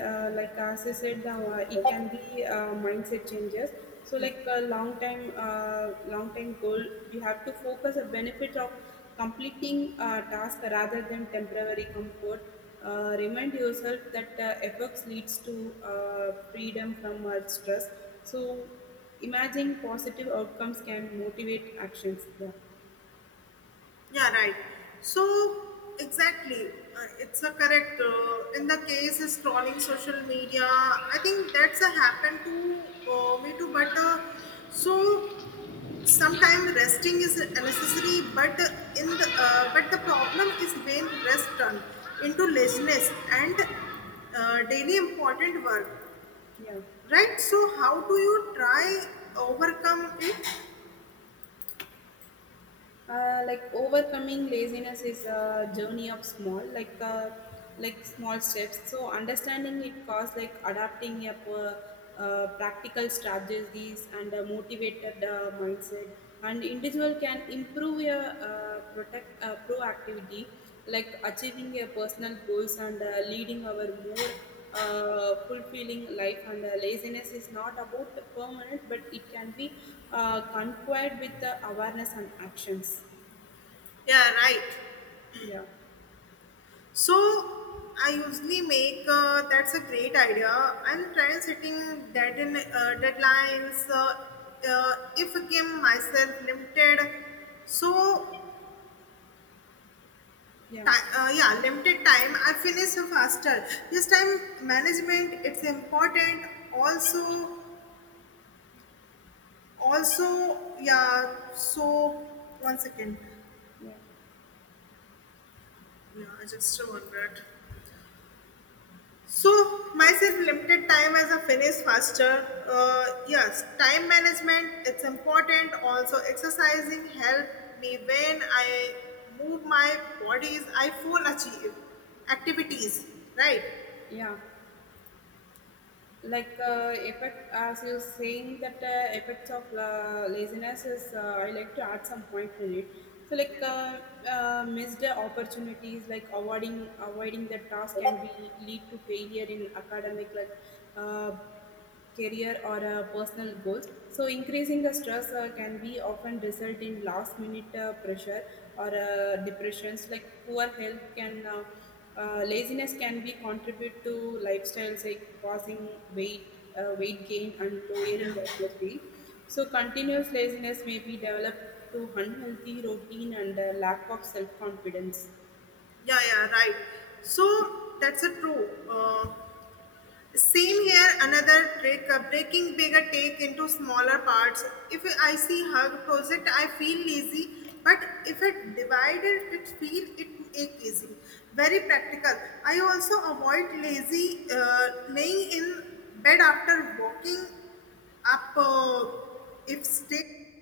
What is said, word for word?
uh, like as I said, the, uh, it can be uh, mindset changes. So like a long time, uh, long time goal, you have to focus a benefit of completing a task rather than temporary comfort. Uh, remind yourself that uh, efforts leads to uh, freedom from uh, stress. So imagining positive outcomes can motivate actions. Yeah. Yeah, right. So exactly, uh, it's a correct. Uh, in the case of scrolling social media, I think that's a happen to uh, me too. But uh, so sometimes resting is necessary, but uh, in the uh, but the problem is when rest turn into laziness and uh, daily important work. Yeah. Right. So how do you try overcome it? Uh, like overcoming laziness is a journey of small like uh, like small steps, so understanding it cause like adapting a per, uh, practical strategies and a motivated uh, mindset, and individual can improve your uh, protect uh, proactivity, like achieving your personal goals and uh, leading our more uh, fulfilling life, and uh, laziness is not about permanent but it can be uh, conquered with the awareness and actions. Yeah, right. Yeah. So I usually make uh, that's a great idea. I'm trying setting dead in uh, deadlines. Uh, uh, if I give myself limited, so Yeah. ti- uh, yeah, limited time, I finish faster. This time management it's important. Also, also yeah. So one second. Yeah. Yeah, just one minute. So myself limited time as a finish faster. Uh, yes, time management it's important. Also, exercising help me when I move my bodies. I full achieve activities. Right. Yeah. Like uh, effect, as you're saying that uh, effects of uh, laziness is, uh, I like to add some point in it. So like uh, uh, missed opportunities, like avoiding avoiding the task can be lead to failure in academic, like uh, career or uh, personal goals. So increasing the stress uh, can be often result in last minute uh, pressure or uh, depressions, like poor health can uh, uh, laziness can be contribute to lifestyles like causing weight uh, weight gain and lowering the energy. So continuous laziness may be developed to unhealthy routine and uh, lack of self confidence. Yeah, yeah, right. So that's a true. Uh, Same here, another trick, uh, breaking bigger take into smaller parts. If I see hug project, I feel lazy, but if it divided, it feel it make easy. Very practical. I also avoid lazy uh, laying in bed after walking up. Uh, if stick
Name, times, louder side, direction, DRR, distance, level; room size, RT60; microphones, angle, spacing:
voice 1, 0.0-3.7 4.1-8.7 9.2-12.4 12.8-17.8 18.3-18.7 19.2-22.5 33.5-33.6 36.3-36.4 46.6-46.8 53.1-57.3 57.8-61.8 62.2-66.1 66.4-70.5 70.9-74.3 74.7-78.1 78.4-79.0 79.3-82.8 85.4-85.7 100.7-100.9 113.8-114.0 134.1-134.4 136.2-142.9 143.3-150.5 151.0-151.4 152.2-153.8 154.2-158.4 158.8-161.6 162.2-165.2 165.4-166.4 166.7-169.0 169.5-171.6 171.9-175.1 180.7-180.8, left 2 dB, 25° left, 8 dB, 0.5 m, -33 dB
voice 2, 24.1-24.5 25.0-25.5 26.0-27.1 27.4-34.2 34.7-35.2 36.1-41.8 42.2-43.7 44.3-45.8 47.1-49.1 49.3-50.6 74.2-74.4 74.8-74.9 84.1-84.6 85.3-85.5 87.0-87.5 88.0-94.2 94.6-97.1 97.7-98.3 100.9-106.4 106.7-107.5 109.8-111.3 111.6-112.1 112.6-113.2 116.2-117.3 119.4-127.5 127.8-128.9 129.4-131.7 132.3-132.9 133.4-133.6 168.0-168.6 176.1-176.8 177.3-177.7 178.0-179.3 180.5-184.6 184.9-187.5 187.8-190.1 190.5-190.9 191.5-192.4 192.6-195.8 196.2-197.5 198.2-199.1 199.7-199.8 200.1-200.2, left 6 dB, 60° left, 12 dB, 0.7 m, -25 dB
Thunderstorm, 29.2-44.0, left 3 dB, 80° left, 3.7 m, -38 dB
24.5 x 19.5 x 6.9 m, 2.5 s
head